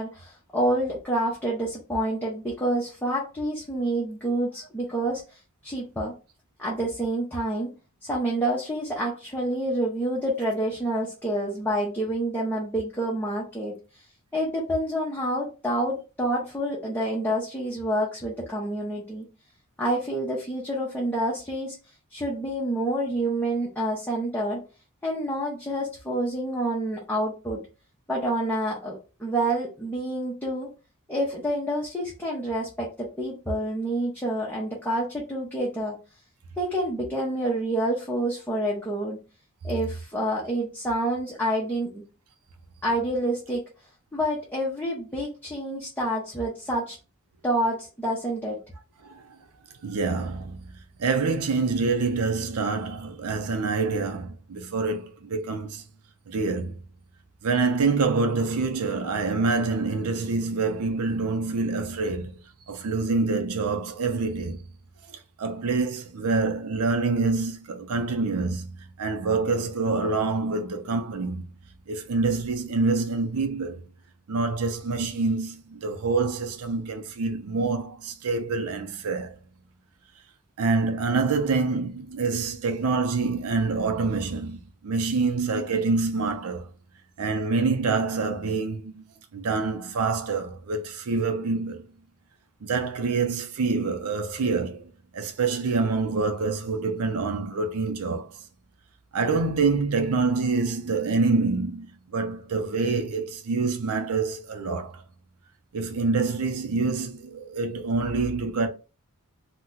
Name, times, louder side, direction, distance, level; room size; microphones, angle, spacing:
voice 1, 0.0-6.1 6.6-7.7 8.0-13.7 14.3-19.2 19.8-21.8 22.1-24.6 25.0-27.6 28.1-30.7 31.1-36.0 36.6-39.2 39.6-42.0 42.8-43.6 44.1-47.0 47.4-48.6, right 1 dB, 10° left, 0.6 m, -28 dB
voice 2, 49.8-55.8 56.3-56.8 57.4-62.4 62.7-64.6 65.0-71.4 71.9-73.8 74.3-79.4 80.6-86.7 87.2-89.1 89.3-91.9 92.6-98.4 99.1-105.0 105.7-108.7, right 4 dB, 75° right, 0.5 m, -26 dB
2.8 x 2.1 x 3.6 m
head